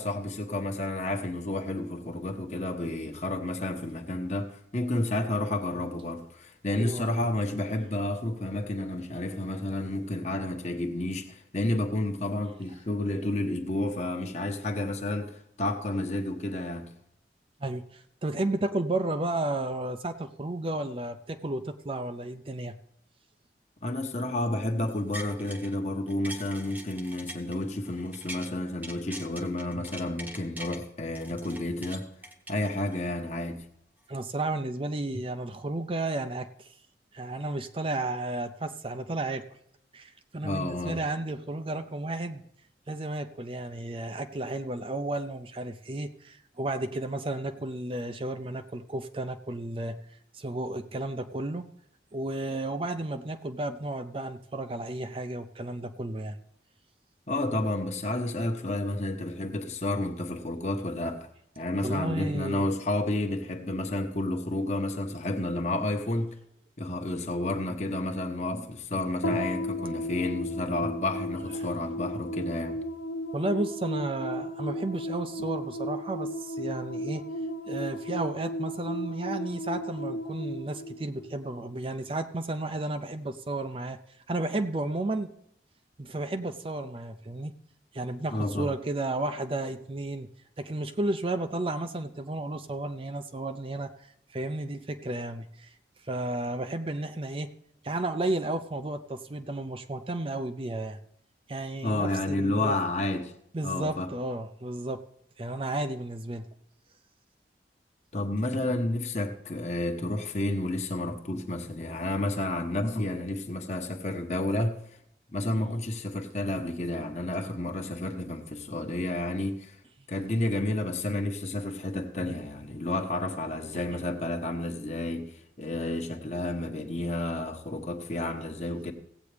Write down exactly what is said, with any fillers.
صاحب الثقة مثلا عارف إن ذوقه حلو في الخروجات وكده بيخرج مثلا في المكان ده، ممكن ساعتها أروح أجربه برضه. لأن الصراحة مش بحب أخرج في أماكن أنا مش عارفها، مثلا ممكن القعدة ما تعجبنيش، لأني بكون طبعا في الشغل طول الأسبوع، فمش عايز حاجة مثلا تعكر مزاجي وكده يعني. ايوه. انت بتحب تاكل بره بقى ساعة الخروجه، ولا بتاكل وتطلع، ولا ايه الدنيا؟ انا الصراحه بحب اكل بره كده كده برضو، مثلا ممكن سندوتش في النص، مثلا سندوتش شاورما، مثلا ممكن نروح آه، ناكل بيتزا، اي حاجه يعني عادي. انا الصراحه بالنسبه لي يعني الخروجه يعني اكل. يعني انا مش طالع اتفسح، انا طالع اكل. فانا اه بالنسبه لي اه. عندي الخروجه رقم واحد. لازم اكل يعني اكله حلوه الاول ومش عارف ايه. وبعد كده مثلا ناكل شاورما، ناكل كفته، ناكل سجق، الكلام ده كله. و- وبعد ما بناكل بقى بنقعد بقى نتفرج على اي حاجه والكلام ده كله يعني. اه طبعا، بس عايز اسالك سؤال، مثلا انت بتحب تسهر وانت في الخروجات ولا لا؟ يعني مثلا عندنا انا والله واصحابي بنحب مثلا كل خروجه مثلا صاحبنا اللي معاه ايفون يخ- يصورنا كده، مثلا نقف نتصور مثلا ايا كان كنا فين، نطلع على البحر ناخد صور على البحر وكده يعني. والله بص، انا انا ما بحبش قوي الصور بصراحه، بس يعني ايه. آه، في اوقات مثلا يعني ساعات لما بيكون ناس كتير بتحب، يعني ساعات مثلا واحد انا بحب اتصور معاه، انا بحبه عموما. فبحب اتصور معاه، فاهمني؟ يعني بناخد اه صورة فاهم. كده، واحدة اتنين، لكن مش كل شوية بطلع مثلا التليفون واقول له صورني هنا صورني هنا. فاهمني؟ دي الفكرة يعني. فبحب ان احنا ايه، يعني انا قليل قوي في موضوع التصوير ده، مش مهتم قوي بيها يعني. يعني اه نفس يعني اللي هو ال... عادي. اه بالظبط، فاهم. اه بالظبط، يعني انا عادي بالنسبة لي. طب مثلا نفسك آه، تروح فين ولسه ما رحتوش؟ مثلا يعني انا مثلا عن نفسي انا نفسي مثلا اسافر دولة مثلا ما كنتش سافرتها لها قبل كده. يعني انا اخر مرة سافرت كان في السعودية يعني، كانت الدنيا جميلة، بس انا نفسي اسافر في حتة تانية، يعني اللي هو اتعرف على ازاي مثلا البلد عاملة ازاي، آه، شكلها، مبانيها، خروجات فيها عاملة ازاي وكده.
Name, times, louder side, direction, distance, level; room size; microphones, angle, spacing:
voice 1, 0.0-16.9 23.8-32.1 32.5-33.6 40.4-41.0 57.3-61.3 61.6-66.3 66.8-72.8 88.3-88.7 101.8-103.3 103.6-104.1 108.1-114.8 115.3-119.8 120.1-128.9, left 1 dB, 40° left, 1.0 m, -31 dB
voice 2, 6.7-7.3 17.6-22.8 34.1-36.7 37.1-39.4 39.9-42.4 42.9-50.0 50.3-51.7 52.1-56.4 61.8-62.7 73.3-77.2 77.7-84.0 84.3-85.3 86.0-87.5 87.9-90.3 90.6-93.9 94.3-95.7 96.1-97.5 97.8-101.0 101.5-102.7 103.5-105.0 105.4-106.5 123.7-123.8, right 2 dB, 30° right, 0.5 m, -33 dB
sound 1, 24.9-25.7 26.1-28.5 28.8-30.8 31.1-33.1 33.6-33.7, right 1 dB, 10° right, 0.9 m, -43 dB
sound 2, 69.2-81.7, equal, 85° left, 1.2 m, -35 dB
16.5 x 8.3 x 3.3 m
head